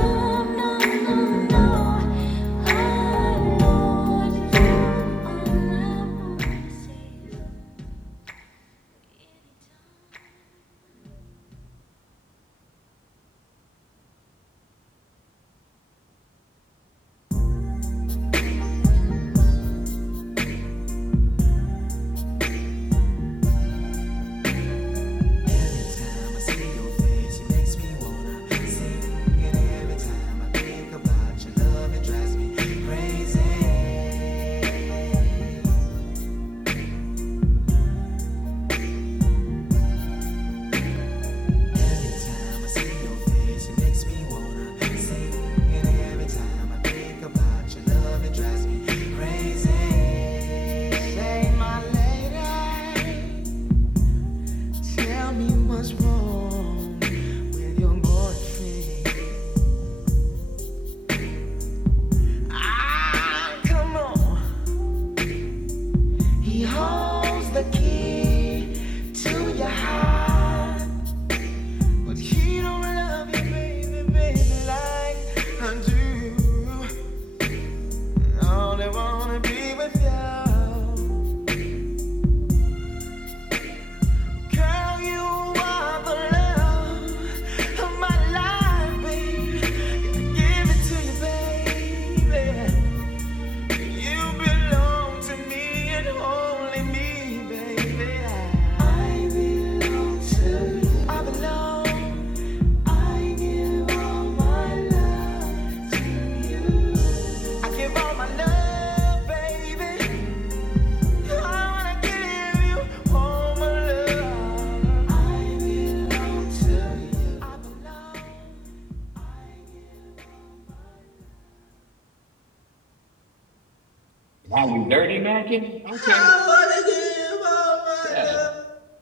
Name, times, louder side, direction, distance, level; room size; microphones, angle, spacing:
voice 1, 0.0-7.9 8.3-8.4 17.3-121.0, equal, 5° left, 2.3 m, -22 dB
voice 2, 124.4-126.3 128.1-128.5, right 3 dB, 50° right, 3.0 m, -22 dB
voice 3, 125.9-128.5, left 3 dB, 75° left, 6.6 m, -19 dB
25.5 x 21.5 x 9.2 m
head